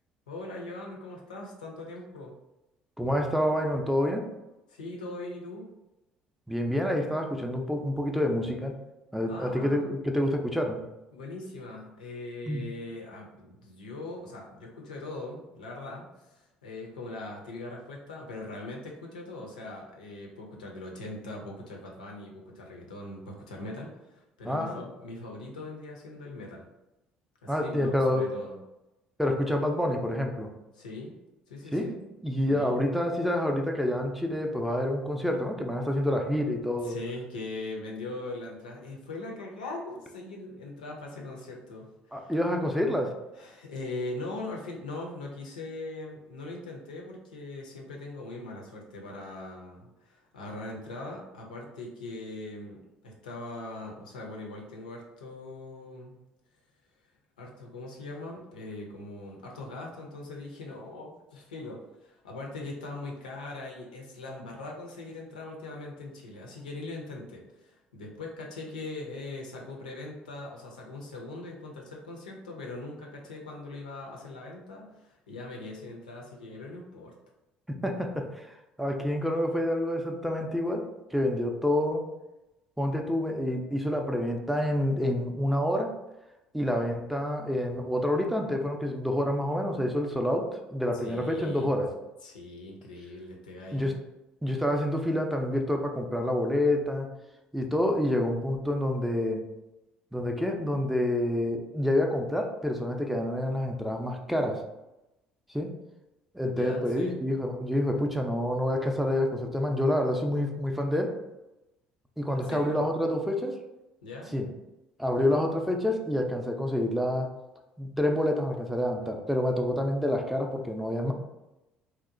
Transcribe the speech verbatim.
Hola Joan, ¿cómo estás? Tanto tiempo. ¿Cómo has estado, Byron? ¿Todo bien? Sí, todo bien, ¿y tú? Bien, bien, ahí estaba escuchando un poco, un poquito de música. ¿A, a ti qué Ah, te, qué te gusta escuchar? buenísima. Eh, ah, yo, o sea, yo escucho de todo, la verdad. Eh, es como la típica respuesta, pero realmente escucho de todo. O sea, eh, puedo escuchar del ochenta, puedo escuchar Bad Bunny, puedo escuchar reggaetón, puedo escuchar metal. Pero mi, fa- Ah, mi favorito vendría siendo el metal. Así ah, que tie- consumo de pero, todo. pero escuchas Bad Bunny, por ejemplo. Sí, sí, sí, sí. ¿Sí? Y Sí. ahorita, sí sabes, ahorita que allá en Chile pues va a haber un concierto, ¿no? Que van a estar haciendo la gira y todo. Sí, que vendió la entrada. Eh, fue la cagada conseguir entradas para ese concierto. Ah, ¿ibas a conseguirlas? Eh, no, al fin, no, no quise, no lo intenté porque siempre tengo muy mala suerte para mm, agarrar entrada. Aparte que mm, estaba, o sea, bueno, igual tengo harto, harto, ¿cómo se llama? Eh, como hartos gastos, entonces dije, no, filo. Aparte que estaba muy cara y es la embarrada conseguir entrada últimamente en Chile, así que ni lo intenté. Después caché que eh, sacó preventa, o sea, sacó un segundo y después un tercer concierto, pero nunca caché cuándo lo iba a hacer la venta y ya me quedé sin entrada, así que, pero no importa. Aquí en Colombia fue algo exactamente igual, que vendió todo. Ponte tú, eh, hizo la preventa en, en una hora y la venta en otra horita, antes fueron que dos horas más o menos, se hizo el sold out de la primera fecha en dos Sí, horas. sí, increíble este Yo, gallo. es- yo estaba haciendo fila también virtual para comprar la boleta y todo, y llegó un punto en donde, ¿donde qué? Donde ya iba a comprar, pero solamente quedaban eran las entradas más caras, ¿sí? Entonces, Ya, pues, sí. dijo, yo dije, pucha, no, no voy a casar a ir al concierto de man. Yo la verdad soy muy, muy fan de él, y cuando ¿En es que abrió serio? las otras dos fechas, ¿Ya? sí, abrió las otras fechas y alcancé a conseguir las tres boletas, me alcancé a levantar, pero me tocó también de las caras porque no había más.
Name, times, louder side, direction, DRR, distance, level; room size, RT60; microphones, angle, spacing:
voice 1, 0.3-2.4 4.7-5.7 9.3-9.9 11.1-26.7 27.4-28.6 30.7-31.2 31.5-32.0 32.5-32.8 36.8-42.3 43.3-56.2 57.4-77.1 91.0-91.7 92.2-93.9 106.5-107.2 112.3-112.9 114.0-114.3, left 2 dB, 80° left, -1 dB, 0.4 m, -41 dB
voice 2, 3.0-4.3 6.5-8.8 9.1-10.8 12.5-12.6 24.4-24.9 27.5-28.3 29.2-30.5 31.7-37.0 42.1-43.1 77.7-82.1 82.8-85.9 86.5-91.9 93.7-93.9 94.4-97.1 97.5-99.4 100.1-104.6 105.5-105.7 106.3-111.1 112.2-113.6 114.3-114.5 115.0-117.3 117.8-121.1, left 1 dB, 5° right, 3 dB, 0.4 m, -28 dB
2.8 x 2.0 x 2.5 m, 0.97 s
figure-of-eight pair, 55°, 4 cm